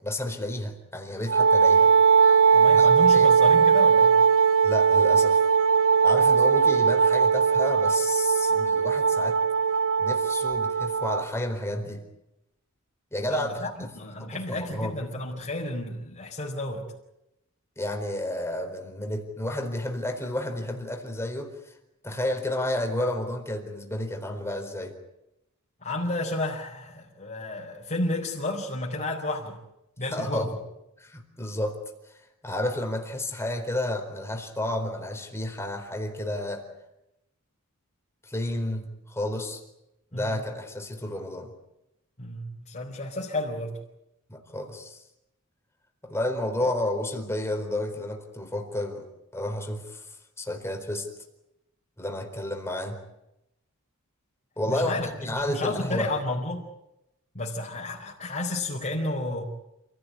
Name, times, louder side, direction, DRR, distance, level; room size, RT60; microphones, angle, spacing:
voice 1, 0.0-1.9 2.7-3.3 4.6-5.4 6.0-9.4 10.0-12.0 13.1-13.9 14.2-15.0 17.8-21.7 22.0-24.9 30.1-30.5 31.0-31.8 32.4-36.6 38.2-39.6 40.1-41.5 44.3-45.0 46.0-49.1 49.3-50.1 50.4-51.1 52.0-53.0 54.6-56.1, left 1 dB, 10° left, 4 dB, 4.3 m, -31 dB
Wind instrument woodwind instrument, 1.3-11.3, right 5 dB, 70° right, 1.2 m, -19 dB
voice 2, 2.5-4.1 13.3-16.9 25.8-29.6 30.0-30.5 40.1-40.4 42.2-43.8 54.7-56.7 57.3-59.5, left 1 dB, 35° left, -4 dB, 4.6 m, -32 dB
28.5 x 16.5 x 10.0 m, 0.87 s
head